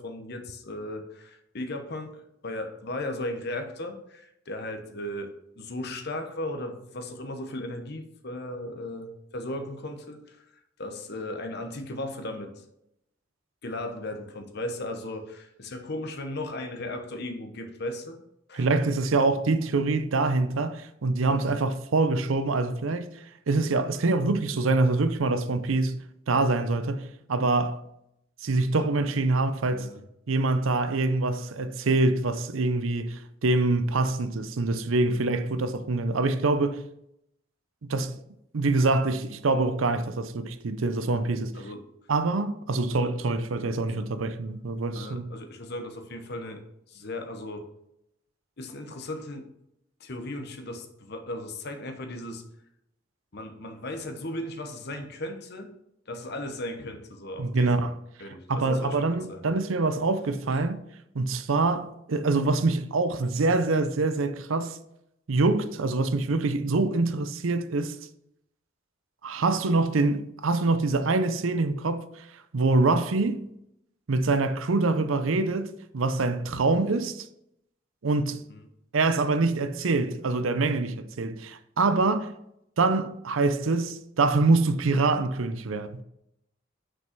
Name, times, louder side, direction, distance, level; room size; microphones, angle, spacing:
voice 1, 0.0-12.6 13.6-18.2 18.5-18.7 29.7-30.1 35.1-35.3 39.2-39.4 41.2-41.9 44.0-44.1 44.9-46.6 46.9-47.7 48.6-49.5 50.0-52.4 53.3-55.8 56.1-57.8 58.2-59.5 60.5-60.6 78.5-78.6, left 1 dB, 55° left, 1.0 m, -36 dB
voice 2, 18.5-27.8 28.4-29.9 30.3-36.8 37.9-38.2 38.5-41.6 42.1-45.3 57.4-57.9 58.5-60.8 61.1-64.8 65.3-68.0 69.2-72.3 72.5-73.5 74.1-77.3 78.0-78.4 78.9-82.3 82.8-86.0, right 3 dB, 90° right, 0.6 m, -25 dB
6.2 x 5.4 x 5.9 m
head